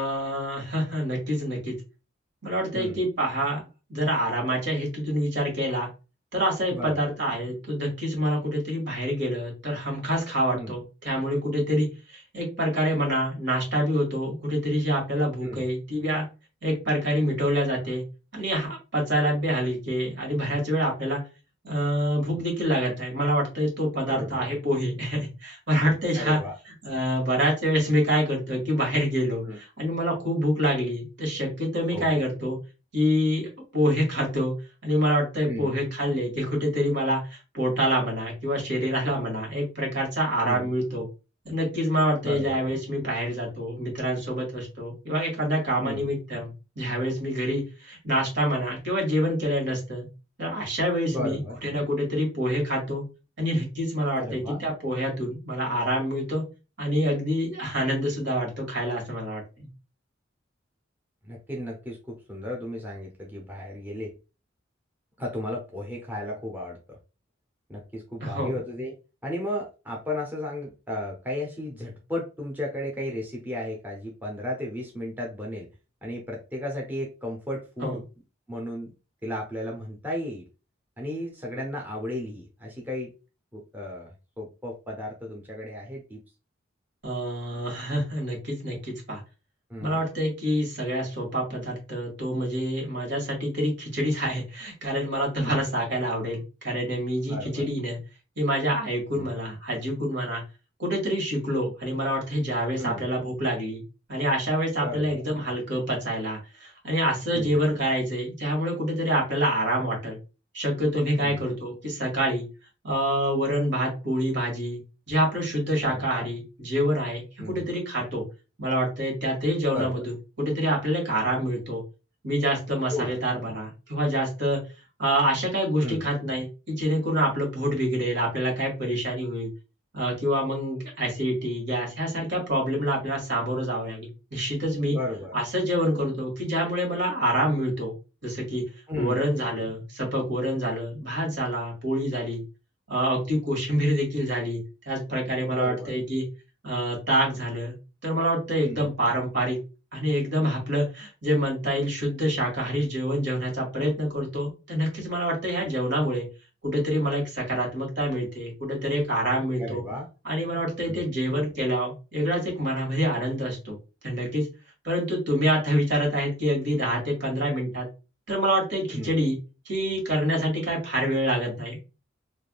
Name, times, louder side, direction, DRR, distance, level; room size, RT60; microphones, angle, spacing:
voice 1, 0.0-1.7 2.4-3.6 3.9-5.9 6.3-16.2 16.6-18.0 18.3-21.2 21.6-26.4 26.8-32.6 32.9-33.4 33.7-34.5 34.8-41.0 41.4-50.1 50.4-53.0 53.4-56.4 56.8-59.7 68.2-68.5 77.8-78.0 87.0-89.2 89.8-98.0 98.4-100.4 100.8-103.8 104.1-110.2 110.5-112.4 112.8-114.8 115.1-118.2 118.6-120.1 120.4-121.8 122.2-124.6 125.0-129.5 129.9-135.0 135.3-137.9 138.2-138.6 138.9-142.4 142.9-146.2 146.6-147.8 148.0-149.6 149.9-156.3 156.6-159.8 160.2-163.8 164.0-164.5 164.8-167.9 168.3-169.4 169.6-171.8, equal, 65° right, -1 dB, 1.6 m, -26 dB
voice 2, 6.7-7.1 10.5-10.8 15.4-15.7 24.0-24.4 26.1-26.5 29.5-29.6 31.9-32.2 35.5-35.8 40.4-40.7 42.2-42.6 45.8-46.1 51.1-51.6 54.2-54.6 61.2-64.1 65.2-67.0 67.7-69.0 69.2-75.7 76.0-78.0 78.5-78.9 79.2-80.5 81.0-83.1 83.5-86.2 89.7-90.0 95.4-95.6 97.3-97.7 99.1-99.3 102.8-103.1 104.8-105.3 107.3-107.6 111.2-111.5 115.8-116.3 117.4-117.7 119.7-120.0 122.9-123.1 125.8-126.1 134.9-135.3 138.9-139.3 145.5-145.9 148.6-148.9 159.6-160.1 160.9-161.0 168.9-169.1, left 1 dB, 10° right, -1 dB, 0.6 m, -34 dB
3.3 x 2.6 x 2.2 m, 0.31 s
head